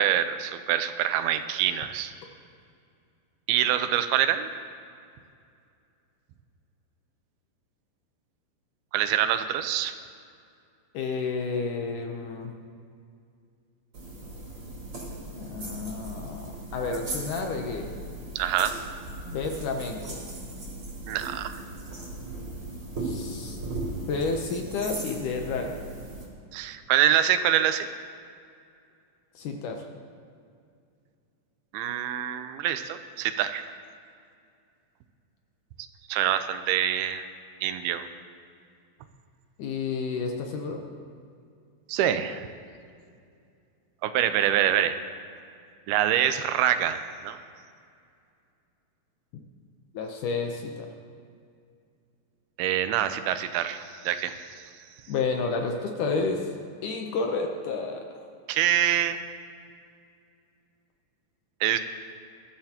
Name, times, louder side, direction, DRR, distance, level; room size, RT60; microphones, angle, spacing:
voice 1, 0.0-2.1 3.5-4.5 8.9-9.9 18.4-18.7 21.1-21.6 26.5-27.9 31.7-33.7 36.1-37.3 37.6-38.1 41.9-42.5 44.0-45.0 45.9-47.4 52.6-54.6 58.5-59.2 61.6-61.8, right 11 dB, 85° right, 10 dB, 2.6 m, -25 dB
voice 2, 10.9-12.5 15.4-17.9 19.2-20.2 23.0-23.6 24.1-25.8 29.4-29.8 39.6-40.8 49.9-50.9 55.1-56.5 56.8-58.0, left 4 dB, 70° left, 3 dB, 2.0 m, -30 dB
sound 1, 13.9-26.2, right 2 dB, 35° right, 4.3 m, -38 dB
20.5 x 13.0 x 2.9 m, 2.4 s
omnidirectional pair, 4.3 m